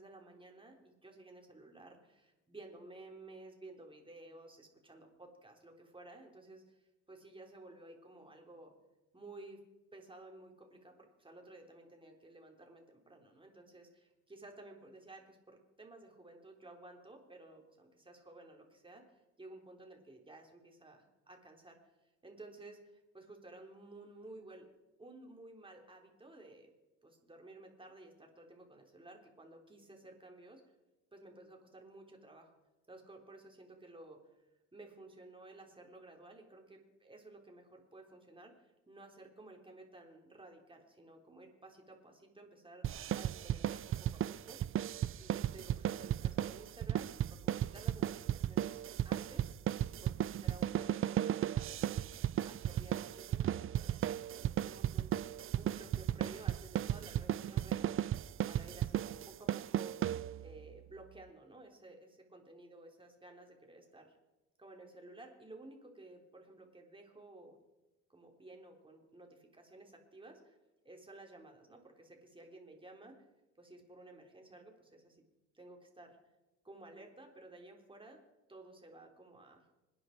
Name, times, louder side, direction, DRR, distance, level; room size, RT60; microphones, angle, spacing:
voice 1, 0.0-8.7 9.1-9.6 9.9-21.8 22.2-24.6 25.0-26.7 27.0-30.6 31.1-32.5 32.9-42.9 43.1-43.8 44.1-44.6 45.2-49.5 50.0-55.2 55.6-58.1 58.5-64.2 64.6-67.6 68.1-70.6 70.8-73.2 73.6-75.2 75.5-76.2 76.6-78.2 78.5-79.6, right 2 dB, 15° right, 1 dB, 3.7 m, -55 dB
sound 1, 42.8-60.6, right 11 dB, 45° right, 0.4 m, -35 dB
26.5 x 10.5 x 4.7 m, 1.1 s
cardioid pair, 90°, 30 cm